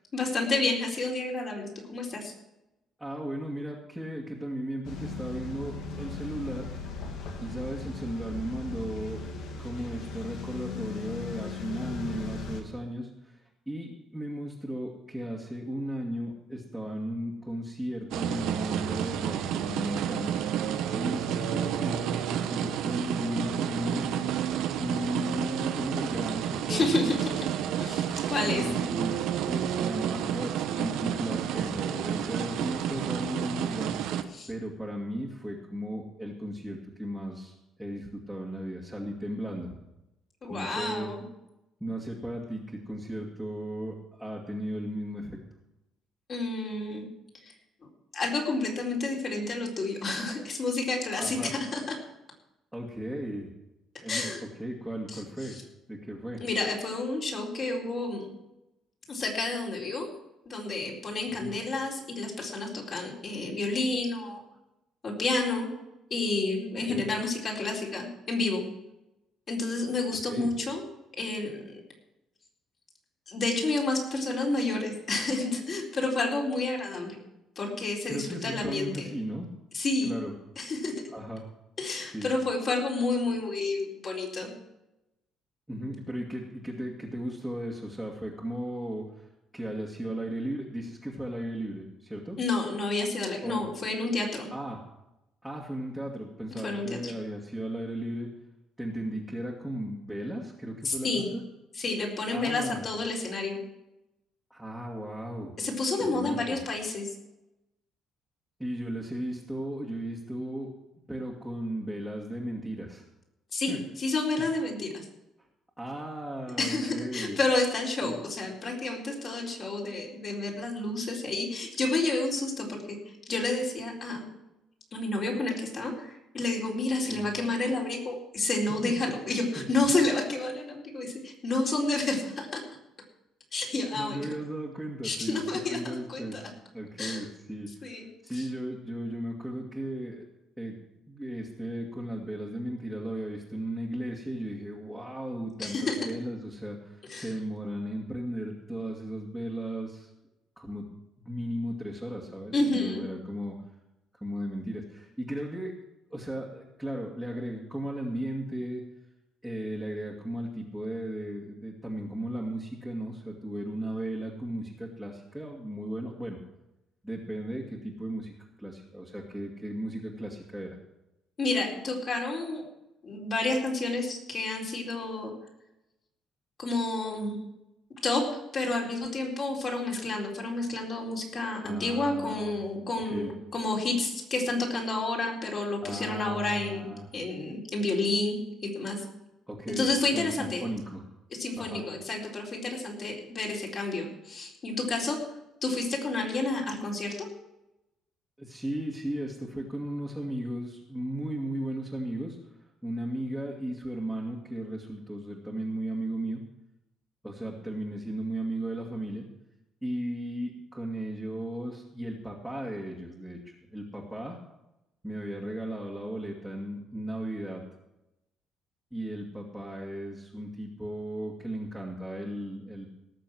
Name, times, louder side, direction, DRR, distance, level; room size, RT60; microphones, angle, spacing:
voice 1, 0.1-2.3 26.7-27.5 27.8-28.7 34.3-34.5 40.4-41.2 46.3-47.1 47.4-47.5 48.1-51.9 54.1-54.4 55.1-55.2 55.5-55.6 56.4-58.3 59.1-60.1 60.5-64.4 65.0-65.7 66.1-68.6 69.5-70.8 71.2-71.8 73.3-77.2 77.6-79.1 79.7-80.2 80.6-81.0 81.8-84.5 92.4-94.5 96.6-97.1 100.8-101.3 101.8-103.6 105.6-107.1 113.5-114.9 116.6-123.0 123.3-124.2 124.9-132.6 133.5-134.2 135.0-136.4 137.0-137.2 137.8-138.1 138.3-138.5 145.6-146.0 147.1-147.3 152.5-153.0 171.4-172.6 173.0-175.3 176.6-177.4 178.0-178.2 178.5-186.9 187.1-189.0 189.8-190.7 191.3-195.2 195.6-197.3, left 2 dB, 40° left, -1 dB, 4.1 m, -30 dB
voice 2, 3.0-6.7 7.4-9.2 9.6-13.4 13.7-20.4 20.9-24.2 24.7-27.1 28.5-34.0 34.5-37.5 37.8-39.8 40.5-41.1 41.8-45.4 51.2-51.5 52.7-53.5 54.0-54.3 54.6-55.6 55.9-56.4 61.4-61.5 66.8-67.0 70.1-70.5 78.1-79.5 80.0-80.3 81.1-81.4 82.1-82.3 85.7-89.3 89.5-92.4 93.4-93.6 94.5-94.8 95.4-98.3 98.8-101.4 102.3-102.8 104.5-105.5 106.0-106.6 108.6-110.7 111.1-113.0 113.7-113.8 115.8-117.4 118.0-118.3 127.1-127.2 128.8-128.9 129.3-129.7 133.9-135.4 135.7-136.5 136.7-137.7 138.2-140.2 140.6-140.7 141.1-150.1 150.6-150.9 151.2-153.6 154.2-155.7 156.1-158.8 159.4-166.4 167.0-168.3 168.6-170.8 181.6-182.6 183.0-183.3 185.8-187.1 189.5-191.0 191.6-191.8 198.4-202.4 202.8-206.4 207.2-209.2 209.8-214.4 215.0-217.6 218.9-222.9, right 1 dB, 5° right, -4 dB, 2.2 m, -36 dB
sound 1, 4.8-12.6, left 4 dB, 80° left, 2.3 m, -37 dB
sound 2, 18.1-34.2, right 9 dB, 85° right, 1.1 m, -30 dB
18.0 x 6.9 x 6.2 m, 0.92 s
cardioid pair, 125°, 0 cm